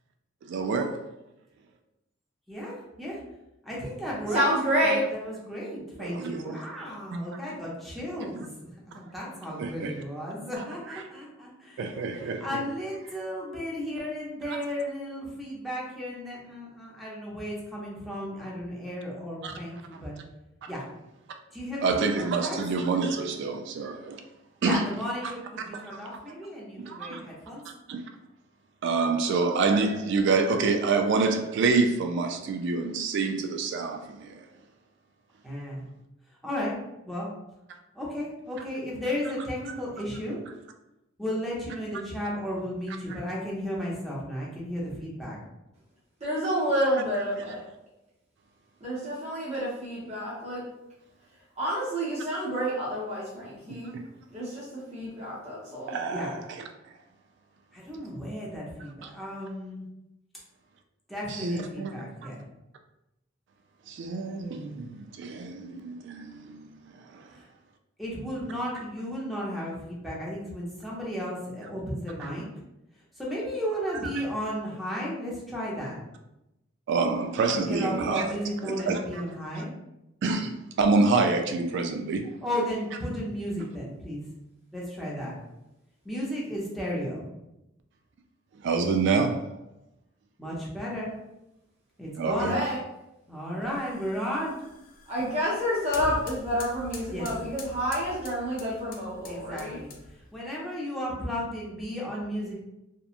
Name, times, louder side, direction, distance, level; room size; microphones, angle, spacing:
voice 1, 0.5-1.0 6.0-6.6 7.1-7.2 9.6-9.9 10.9-11.0 11.8-12.6 14.5-14.6 19.4-19.5 19.9-20.0 21.8-24.2 24.6-24.9 25.2-25.3 25.7-25.8 26.8-27.3 27.9-28.0 28.8-34.5 53.7-54.0 55.9-56.6 59.0-59.1 61.3-61.9 63.9-66.7 67.1-67.4 76.9-78.3 78.6-79.2 79.6-79.7 80.2-80.5 80.8-82.3 88.6-89.5 92.2-92.6, right 4 dB, 65° right, 0.3 m, -27 dB
voice 2, 2.5-3.2 3.6-4.4 4.8-11.8 12.2-20.2 20.7-20.8 21.5-22.6 24.6-27.6 35.4-35.8 36.4-36.7 37.0-37.3 37.9-40.4 41.2-45.4 56.1-56.3 57.7-59.8 61.1-62.4 67.4-67.5 68.0-72.5 73.1-76.0 77.7-79.7 82.4-84.3 84.7-85.4 86.0-87.3 90.4-91.1 92.0-92.6 93.3-94.6 97.1-97.3 99.2-99.9 100.3-102.5, equal, ahead, 0.7 m, -34 dB
voice 3, 4.3-5.0 46.2-47.6 48.8-50.6 51.6-53.9 54.3-54.7 54.9-55.9 92.2-92.8 95.1-99.8, equal, 35° right, 0.8 m, -29 dB
sound 1, 93.6-100.3, left 2 dB, 45° left, 0.4 m, -44 dB
2.8 x 2.2 x 2.4 m
head